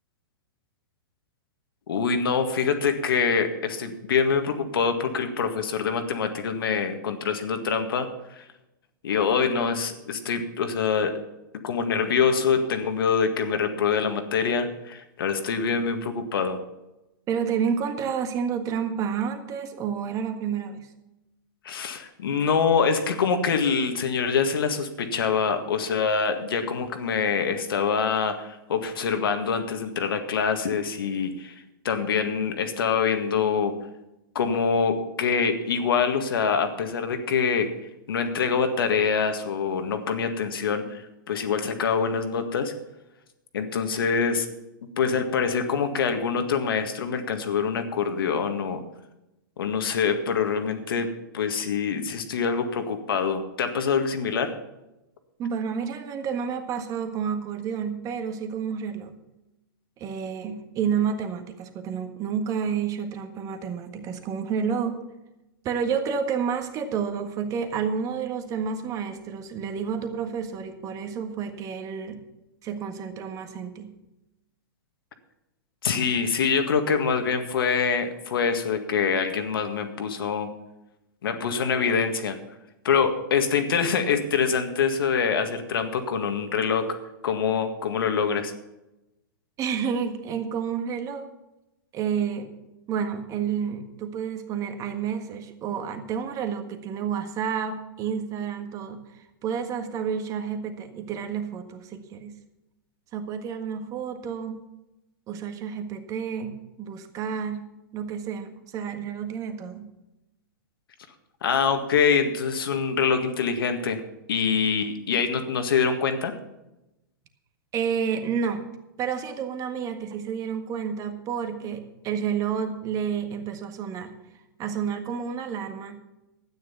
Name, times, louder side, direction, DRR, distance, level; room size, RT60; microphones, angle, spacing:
voice 1, 1.9-8.5 9.0-11.1 11.6-16.6 21.6-33.8 34.4-37.7 38.1-42.7 43.5-44.5 44.8-48.8 49.6-54.6 75.8-80.5 81.2-82.4 82.8-87.0 87.2-88.5 111.4-114.0 114.3-116.4, left 6 dB, 80° left, 7 dB, 1.8 m, -25 dB
voice 2, 17.3-20.9 54.3-54.4 55.4-59.2 60.0-65.0 65.6-72.2 72.6-74.0 89.6-91.3 91.9-92.5 92.9-102.4 103.1-104.6 105.3-109.9 117.7-118.7 119.0-124.2 124.6-126.0, right 7 dB, 30° right, 7 dB, 1.6 m, -30 dB
12.0 x 9.6 x 5.7 m, 0.94 s
hypercardioid pair, 135°, 12 cm